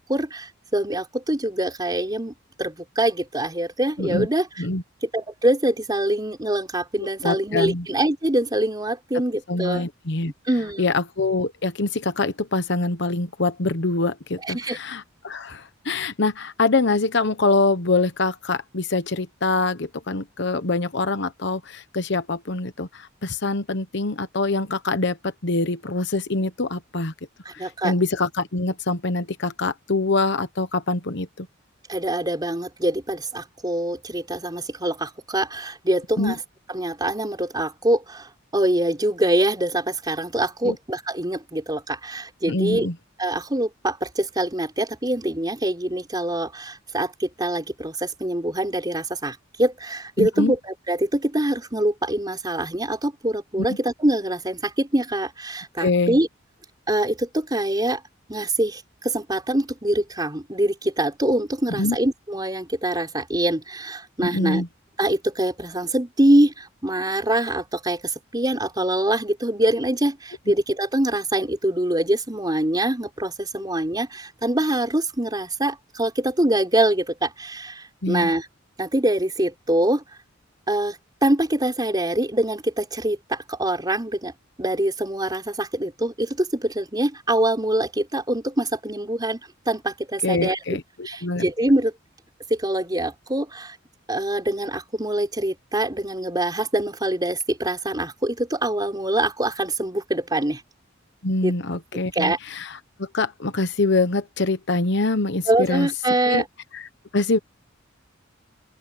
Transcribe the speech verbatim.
syukur suami aku tuh juga kayaknya terbuka gitu, akhirnya ya Mhm udah mhm. kita berdua jadi saling ngelengkapin dan saling Menguatkan. milikin aja dan saling nguatin Satu gitu. sama lain, iya. Ya Mhm. aku yakin sih Kakak itu pasangan paling kuat berdua gitu. Nah, ada nggak sih Kak, kalau boleh Kakak bisa cerita gitu kan ke banyak orang atau ke siapa pun gitu, pesan penting atau yang Kakak dapat dari proses ini tuh apa gitu? Ada Yang Kak. bisa Kakak ingat sampai nanti Kakak tua atau kapan pun itu? Ada ada banget. Jadi pas aku cerita sama psikolog aku Kak, dia tuh Mhm. ngasih pernyataan yang menurut aku, "Oh iya juga ya," dan sampai sekarang tuh aku Iya. bakal inget gitu loh Kak. Mhm Jadi, mhm. eee, aku lupa percis kalimatnya, tapi intinya kayak gini, kalau saat kita lagi proses penyembuhan dari rasa sakit, itu tuh Mhm. bukan berarti tuh kita harus ngelupain masalahnya atau pura-pura Mhm. kita tuh nggak ngerasain sakitnya Kak. Tapi, Oke. eee, itu tuh kayak ngasih kesempatan untuk diri kam diri kita tuh untuk Mhm. ngerasain semua yang kita rasain. Nah nah, Mhm. entah itu kayak perasaan sedih, marah, atau kayak kesepian, atau lelah gitu, biarin aja Mhm. diri kita tuh ngerasain itu dulu aja semuanya, ngeproses semuanya, tanpa harus ngerasa kalau kita tuh gagal gitu Kak. Iya. Nah, nanti dari situ, eee, tanpa kita sadari dengan kita cerita ke orang dengan dari semua rasa sakit itu, itu tuh sebenarnya awal mula kita untuk masa penyembuhan tanpa kita Oke oke, sadari. bener banget. Jadi menurut psikologi aku, eee, dengan aku mulai cerita, dengan ngebahas dan memvalidasi perasaan aku, itu tuh awal mula aku akan sembuh ke depannya. Mmm, Gitu oke. sih Kak. Kakak makasih banget ceritanya, Sama-sama menginspirasi. Kak. Makasih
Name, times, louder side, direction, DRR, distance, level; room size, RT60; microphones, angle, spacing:
voice 1, 0.1-2.3 2.6-4.5 5.1-9.8 10.5-10.9 14.5-14.8 27.4-27.9 31.9-36.4 36.7-42.9 43.2-56.3 56.9-58.0 58.3-64.6 65.0-78.5 78.8-80.0 80.7-84.3 84.6-90.6 91.0-91.9 92.5-93.7 94.1-100.6 101.4-101.5 102.1-102.4 105.5-106.4, right 1 dB, 20° right, 4.9 m, -24 dB
voice 2, 7.2-7.9 9.5-10.3 10.8-27.1 27.5-31.5 36.2-36.3 40.6-40.8 42.5-42.9 50.2-50.5 53.6-53.7 55.8-56.2 61.7-62.0 64.2-64.7 78.0-78.3 90.2-91.5 101.2-105.9 106.2-106.4 106.7-106.9 107.1-107.4, left 3 dB, 60° left, 1.2 m, -24 dB
open air
head